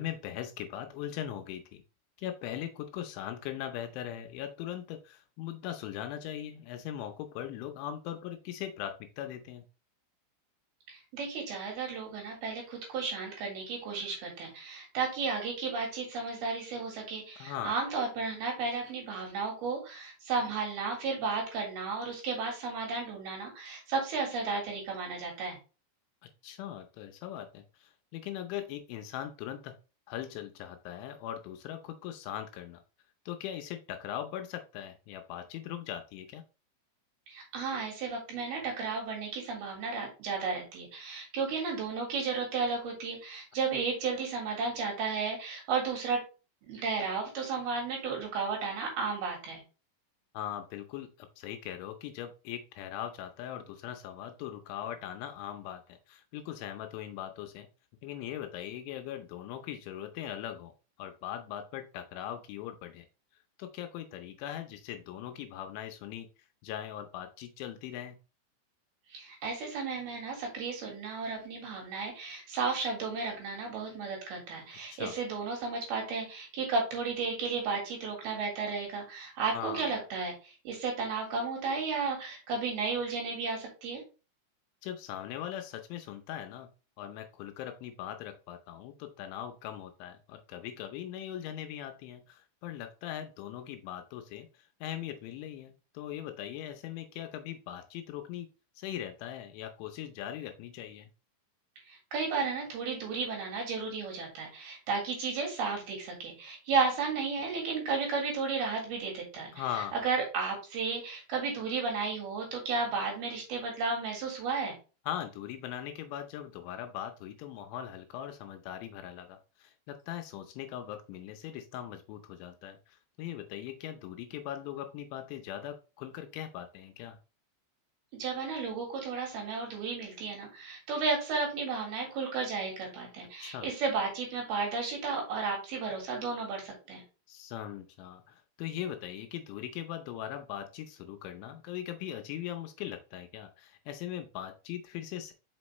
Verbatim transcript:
में बहस के बाद उलझन हो गई थी। क्या पहले खुद को शांत करना बेहतर है या तुरंत मुद्दा सुलझाना चाहिए? ऐसे मौकों पर लोग आमतौर पर किसे प्राथमिकता देते हैं? देखिए, ज़्यादातर लोग है ना पहले खुद को शांत करने की कोशिश करते हैं, ताकि आगे की बातचीत समझदारी से हो सके। हाँ। आम तौर पर है ना पहले अपनी भावनाओं को सँभालना, फिर बात करना और उसके बाद समाधान ढूँढना ना सबसे असरदार तरीका माना जाता है। अच्छा, तो ऐसा बात है। लेकिन अगर एक इंसान तुरंत हलचल चाहता है और दूसरा खुद को शांत करना, तो क्या इसे टकराव पड़ सकता है या बातचीत रुक जाती है क्या? हाँ, ऐसे वक़्त में ना टकराव बढ़ने की संभावना रा ज़्यादा रहती है, क्योंकि ना दोनों की ज़रूरतें अलग होती है। जब एक जल्दी समाधान चाहता है और दूसरा ठहराव, तो संवाद में टो रुकावट आना आम बात है। हाँ, बिल्कुल, अब सही कह रहे हो कि जब एक ठहराव चाहता है और दूसरा संवाद, तो रुकावट आना आम बात है। बिल्कुल सहमत हूँ इन बातों से। लेकिन ये बताइए कि अगर दोनों की ज़रूरतें अलग हों और बात-बात पर टकराव की ओर बढ़े, तो क्या कोई तरीका है जिससे दोनों की भावनाएं सुनी जाएं और बातचीत चलती रहे? ऐसे समय में ना सक्रिय सुनना और अपनी भावनाएँ साफ शब्दों में रखना ना बहुत मदद करता है। अच्छा। इससे दोनों समझ पाते हैं कि कब थोड़ी देर के लिए बातचीत रोकना बेहतर रहेगा। आपको क्या हाँ। लगता है, इससे तनाव कम होता है या कभी नई उलझनें भी आ सकती है? जब सामने वाला सच में सुनता है ना और मैं खुलकर अपनी बात रख पाता हूँ तो तनाव कम होता है और कभी-कभी नई उलझनें भी आती हैं। पर लगता है दोनों की बातों से अहमियत मिल रही है। तो ये बताइए, ऐसे में क्या कभी बातचीत रोकनी सही रहता है या कोशिश जारी रखनी चाहिए? कई बार है ना थोड़ी दूरी बनाना ज़रूरी हो जाता है, ताकि चीज़ें साफ दिख सके। ये आसान नहीं है, लेकिन कभी-कभी थोड़ी राहत भी दे देता है। हाँ। अगर आपसे कभी दूरी बनाई हो, तो क्या बाद में रिश्ते बदलाव महसूस हुआ है? हाँ, दूरी बनाने के बाद जब दोबारा बात हुई तो माहौल हल्का और समझदारी भरा लगा। लगता है सोचने का वक्त मिलने से रिश्ता मजबूत हो जाता है। तो ये बताइए, क्या दूरी के बाद लोग अपनी बातें ज्यादा खुलकर कह पाते हैं क्या? जब है ना लोगों को थोड़ा समय और दूरी मिलती है ना, तो वे अक्सर अपनी भावनाएं खुलकर जाहिर कर पाते हैं। अच्छा। इससे बातचीत में पारदर्शिता और आपसी भरोसा दोनों बढ़ सकते हैं। समझा। तो ये बताइए कि दूरी के बाद दोबारा बातचीत शुरू करना कभी-कभी अजीब या मुश्किल लगता है क्या? ऐसे में बातचीत फिर से स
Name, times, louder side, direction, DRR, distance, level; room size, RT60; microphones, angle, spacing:
voice 1, 0.0-1.8 2.2-9.6 17.4-17.7 26.4-29.7 30.1-32.8 33.3-36.4 50.3-57.7 58.0-60.7 61.0-63.1 63.6-66.3 66.6-68.2 74.9-75.1 79.5-80.0 84.8-86.7 87.0-98.5 98.8-101.1 109.5-110.1 115.1-127.2 133.4-133.7 137.3-145.3, left 11 dB, 80° left, 6 dB, 2.9 m, -40 dB
voice 2, 10.9-25.6 37.3-46.2 46.7-49.6 69.1-84.0 101.9-114.8 128.1-137.0, right 4 dB, 60° right, 1 dB, 3.2 m, -33 dB
6.2 x 5.1 x 3.1 m, 0.32 s
omnidirectional pair, 5.6 m